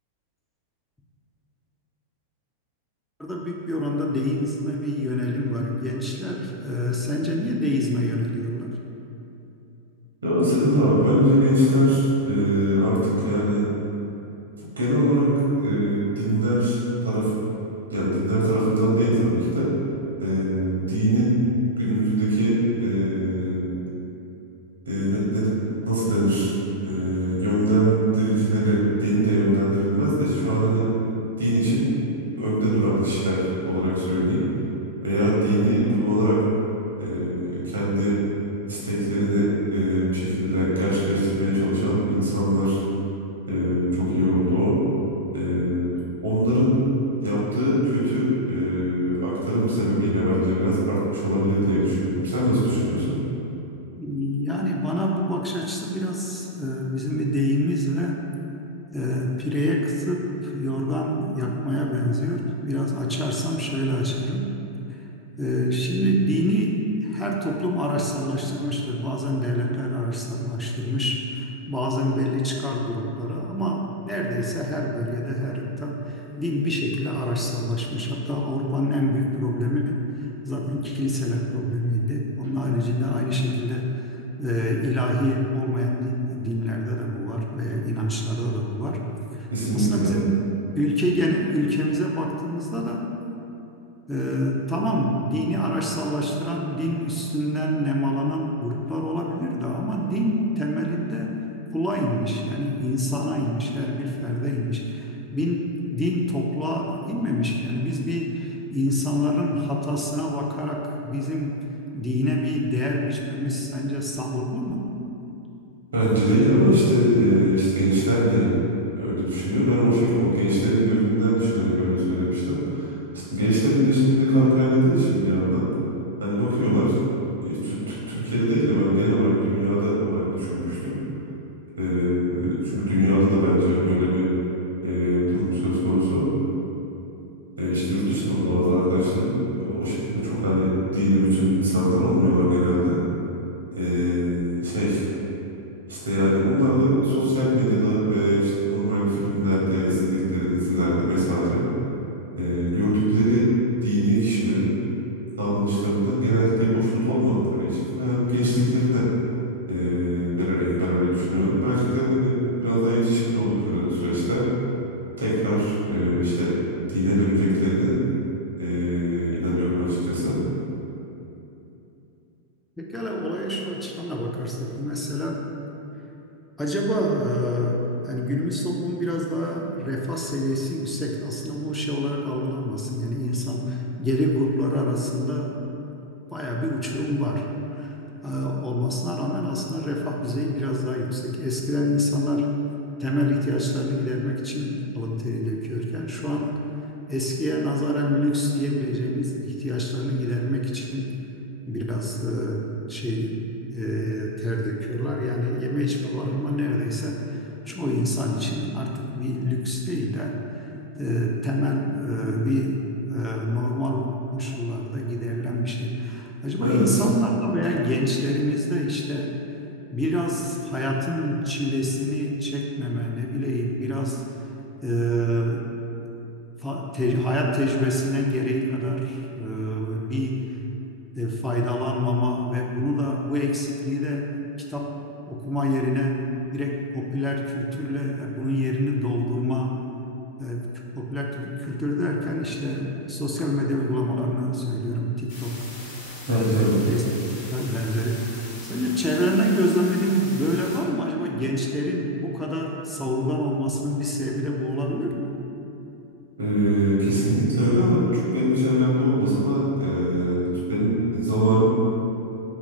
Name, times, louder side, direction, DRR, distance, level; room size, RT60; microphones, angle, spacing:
voice 1, 3.2-8.7 54.0-58.2 58.9-64.5 64.9-65.0 65.4-84.1 84.4-89.0 89.3-90.4 90.7-93.1 94.1-101.4 101.7-111.6 111.9-114.8 172.8-175.4 176.6-185.6 186.3-187.5 187.7-187.9 188.2-192.5 193.0-196.6 197.1-201.1 201.7-203.4 203.7-210.7 211.0-212.8 213.1-214.1 214.3-219.3 219.9-224.2 224.8-225.6 226.6-230.4 231.2-234.9 235.3-236.2 236.5-239.7 240.4-240.7 240.9-245.6 246.3-247.0 247.5-248.3 248.6-255.3, left 1 dB, 5° left, -3 dB, 0.4 m, -26 dB
voice 2, 10.2-13.7 14.8-15.3 15.6-17.3 17.9-19.7 20.2-21.4 21.8-23.7 24.9-30.9 31.4-31.9 32.2-34.4 35.0-36.4 37.0-38.2 38.7-42.8 43.5-44.8 45.3-45.9 46.2-46.8 47.2-53.2 89.5-90.1 115.9-118.5 119.0-122.9 123.3-125.6 126.2-126.9 127.4-131.0 131.8-134.3 134.8-136.3 137.6-143.0 143.7-145.0 145.9-151.7 152.3-153.5 153.8-154.7 155.4-159.0 159.7-164.5 165.2-166.5 166.9-168.0 168.6-170.4 216.6-217.0 246.3-246.8 256.4-261.7, equal, 70° right, -5 dB, 0.8 m, -22 dB
sound 1, 245.3-250.8, left 2 dB, 55° left, 0.7 m, -41 dB
3.8 x 2.9 x 2.5 m, 2.8 s
figure-of-eight pair, 90°, 0 cm